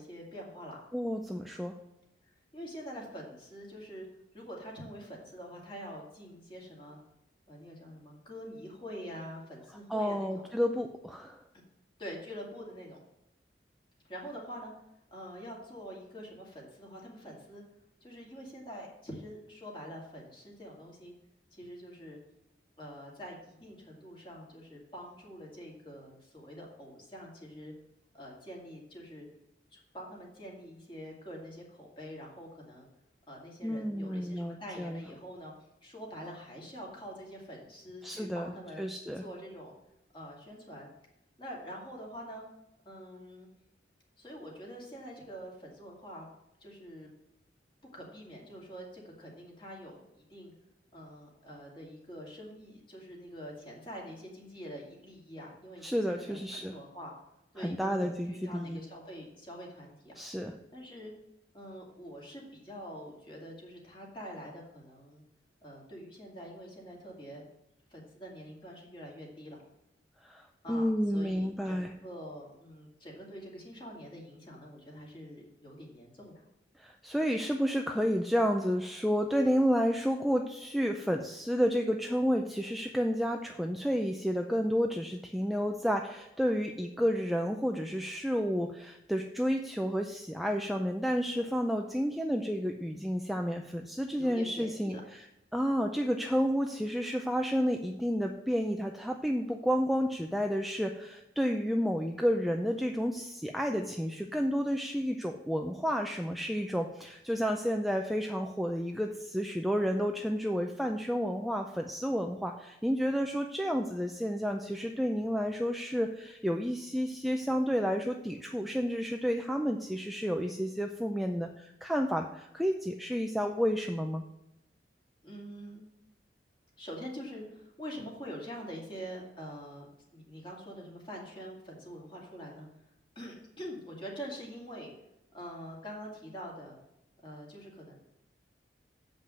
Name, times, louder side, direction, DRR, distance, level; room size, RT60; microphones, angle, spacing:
voice 1, 0.0-0.8 2.2-4.1 4.3-7.0 7.5-10.5 12.0-13.0 14.0-14.7 15.1-17.6 18.0-21.1 21.5-22.2 22.8-27.7 28.1-29.3 29.7-32.9 33.3-35.5 35.8-38.9 39.2-39.7 40.1-40.9 41.4-42.5 42.9-43.5 44.2-46.3 46.6-47.1 47.9-50.5 50.9-57.1 57.5-60.1 60.7-61.1 61.5-65.2 65.6-67.4 67.9-69.6 70.6-76.5 94.2-95.0 125.2-125.9 126.8-132.7 133.2-134.9 135.3-136.8 137.2-138.0, equal, 30° left, -2 dB, 2.3 m, -45 dB
voice 2, 0.9-1.7 9.9-11.4 33.6-35.1 38.0-39.2 55.8-56.7 57.6-58.8 60.2-60.5 70.2-70.4 70.7-71.9 76.8-95.0 95.5-124.2, equal, ahead, 3 dB, 0.4 m, -31 dB
7.6 x 5.4 x 7.6 m, 0.87 s
head